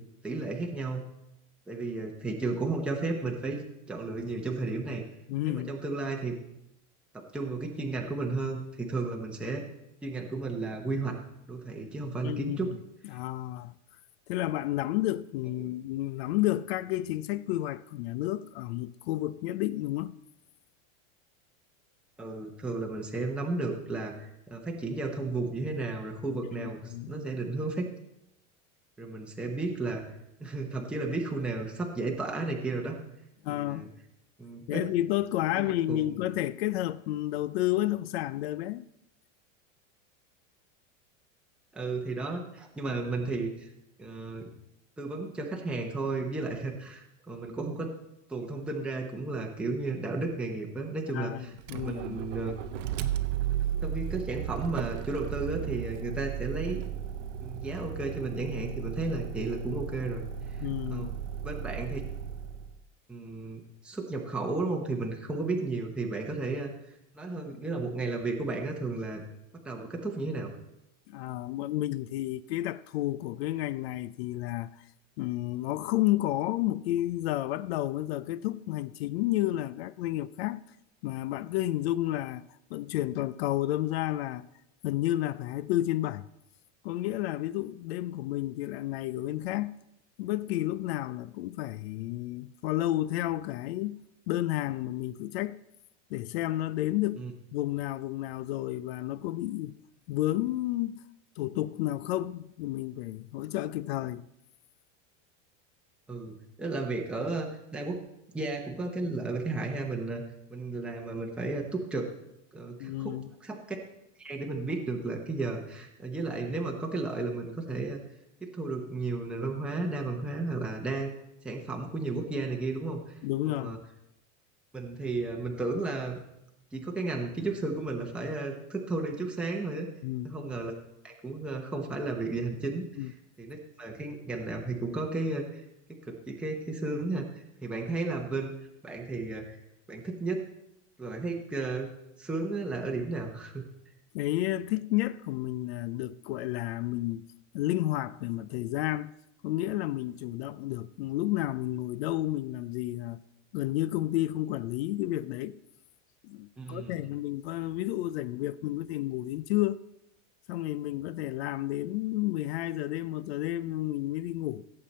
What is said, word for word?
Tỷ lệ khác nhau, tại vì, ờ, thị trường cũng hông cho phép mình phải chọn lựa nhiều trong thời điểm này. Nếu mà Ừm. trong tương lai thì tập trung vào cái chuyên ngành của mình hơn, thì thường là mình sẽ chuyên ngành của mình là quy hoạch đô thị chứ hông phải là Ừm, kiến ừm, trúc. ừm. À, thế là bạn nắm được, ừm, nắm được các cái chính sách quy hoạch của nhà nước ở một khu vực nhất định, đúng không? Ừ, thường là mình sẽ nắm được là, ờ, phát triển giao thông vùng như thế nào, rồi khu vực nào s nó sẽ định hướng phát rồi mình sẽ biết là thậm chí là biết khu nào sắp giải tỏa này kia rồi đó. Thì, Ờ, ờ, ừm, các thế thì tốt quy quá hoạch vì mình có vùng thể kết hợp, ừm, đầu tư bất động sản được đấy. Ừ, thì đó, nhưng mà mình thì, ờ, tư vấn cho khách hàng thôi, với lại ờ, mình cũng hông có tuồn thông tin ra, cũng là, kiểu như, đạo đức nghề nghiệp á. Nói chung À, là ừm. mình, ờ trong khi các sản phẩm mà chủ đầu tư á thì, ờ, người ta sẽ lấy, ừm, giá ô kê cho mình chẳng hạn, thì mình thấy là vậy là cũng ô kê rồi. Ờ, Ừm. bên bạn thì, ừm, xuất nhập khẩu, đúng hông? Thì mình không có biết nhiều, thì bạn có thể, a, nói hơn, nghĩa là một ngày làm việc của bạn á thường là bắt đầu và kết thúc như thế nào? À, bọn mình thì cái đặc thù của cái ngành này thì là, ừm, nó không có một cái giờ bắt đầu với giờ kết thúc hành chính như là các doanh nghiệp khác, mà bạn cứ hình dung là vận chuyển toàn cầu, đâm ra là gần như là phải hai tư trên bảy. Có nghĩa là ví dụ đêm của mình thì là ngày của bên khác, bất kỳ lúc nào là cũng phải follow theo cái đơn hàng mà mình phụ trách để xem nó đến được Ừm. vùng nào, vùng nào rồi và nó có bị vướng thủ tục nào không thì mình phải hỗ trợ kịp thời. Ừ, tức làm việc ở, ơ, đa quốc gia cũng có cái lợi và cái hại ha. Mình, ờ, mình làm mà mình phải, a, túc trực, ờ, khắc khúc Ừm. sắp cách gian để mình biết được là cái giờ. Ờ, với lại nếu mà có cái lợi là mình có thể, a, tiếp thu được nhiều nền văn hóa, đa văn hóa hoặc là đa sản phẩm của nhiều quốc gia này kia, đúng hông? Đúng Còn, rồi. ờ, mình thì, à, mình tưởng là chỉ có cái ngành kiến trúc sư của mình là phải, a, thức thâu đêm suốt sáng thôi á, Ừm. không ngờ là bạn cũng, ơ, không phải làm việc về hành chính. Ừm. Thì nói chung là cái ngành nào thì cũng có cái, ơ, cái cực với cái cái sướng ha. Thì bạn thấy là bên bạn thì, ờ, bạn thích nhất và bạn thấy, ờ, sướng á là ở điểm nào? Cái thích nhất của mình nà được, gọi là, mình linh hoạt về mặt thời gian, có nghĩa là mình chủ động được lúc nào mình ngồi đâu, mình làm gì là gần như công ty không quản lý cái việc đấy. Có thể là Ừm. mình có ví dụ rảnh việc mình có thể ngủ đến trưa, xong rồi mình có thể làm đến mười hai giờ đêm, một giờ đêm xong mình mới đi ngủ.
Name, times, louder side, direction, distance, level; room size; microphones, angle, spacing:
voice 1, 0.2-1.0 1.7-5.0 5.5-6.3 7.1-9.6 10.0-11.2 11.5-12.7 15.6-15.7 22.2-27.8 29.0-33.0 33.5-33.9 34.4-34.8 35.6-36.0 41.7-43.7 44.0-44.5 45.0-47.9 48.3-52.6 53.8-56.8 57.4-61.1 61.4-62.0 63.1-69.2 69.5-70.5 97.2-97.3 106.1-108.0 108.3-110.2 110.5-112.1 112.5-113.8 114.2-118.0 118.4-121.1 121.4-123.2 123.4-123.8 124.7-126.2 126.7-129.9 130.2-130.7 131.0-138.5 138.8-139.6 139.9-140.5 141.0-141.9 142.2-143.6 156.6-157.0, right 3 dB, 5° right, 0.8 m, -33 dB
voice 2, 5.3-5.7 12.2-12.8 13.1-13.7 14.3-20.2 26.6-27.1 33.4-33.9 34.7-38.9 51.1-52.2 60.6-61.1 71.1-74.8 75.2-80.6 81.0-84.5 84.8-86.3 86.8-89.7 90.2-94.0 94.3-95.6 96.1-97.2 97.5-99.8 100.1-101.0 101.4-104.2 112.8-113.3 123.2-123.8 130.0-130.4 133.0-133.1 144.1-147.3 147.5-149.1 149.4-153.2 153.5-155.6 156.2-159.8 160.5-164.6, left 15 dB, 55° left, 0.5 m, -31 dB
Motor vehicle (road), 51.6-62.8, right 10 dB, 80° right, 0.9 m, -35 dB
16.5 x 7.6 x 4.2 m
supercardioid pair, 165°, 37 cm